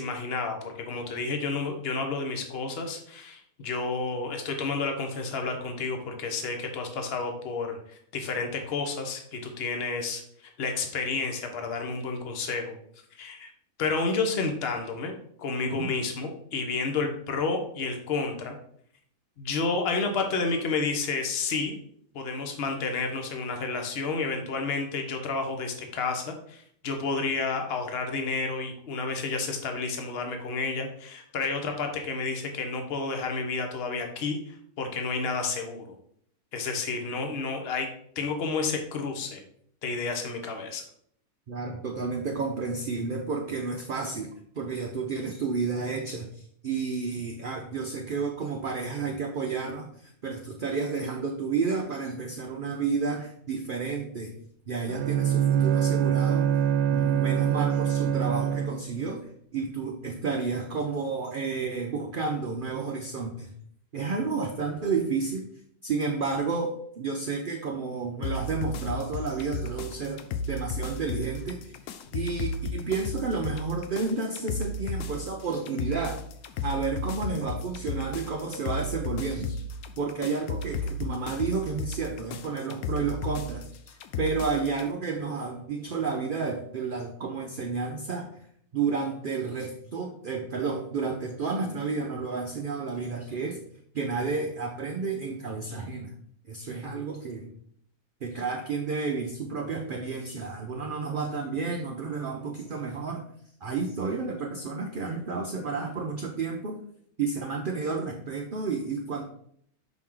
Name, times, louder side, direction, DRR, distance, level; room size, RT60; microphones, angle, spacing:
voice 1, 0.0-10.2 10.6-12.8 13.2-13.5 13.8-15.1 15.4-18.6 19.4-21.7 22.1-35.9 36.5-37.9 38.2-39.4 39.8-40.8, left 4 dB, 50° left, 4 dB, 1.1 m, -30 dB
voice 2, 41.5-54.4 54.7-56.5 56.9-63.5 63.9-65.4 65.8-70.2 70.5-71.7 72.1-76.2 76.6-79.6 80.0-83.7 84.2-88.3 88.7-93.6 93.9-96.2 96.5-97.5 98.2-103.3 103.6-106.8 107.2-109.2, right 4 dB, 55° right, 2 dB, 0.6 m, -31 dB
Bowed string instrument, 54.9-59.0, right 9 dB, 80° right, 1.0 m, -24 dB
sound 1, 68.2-84.9, left 3 dB, 80° left, 1.0 m, -34 dB
6.1 x 4.5 x 3.7 m, 0.65 s
omnidirectional pair, 1.5 m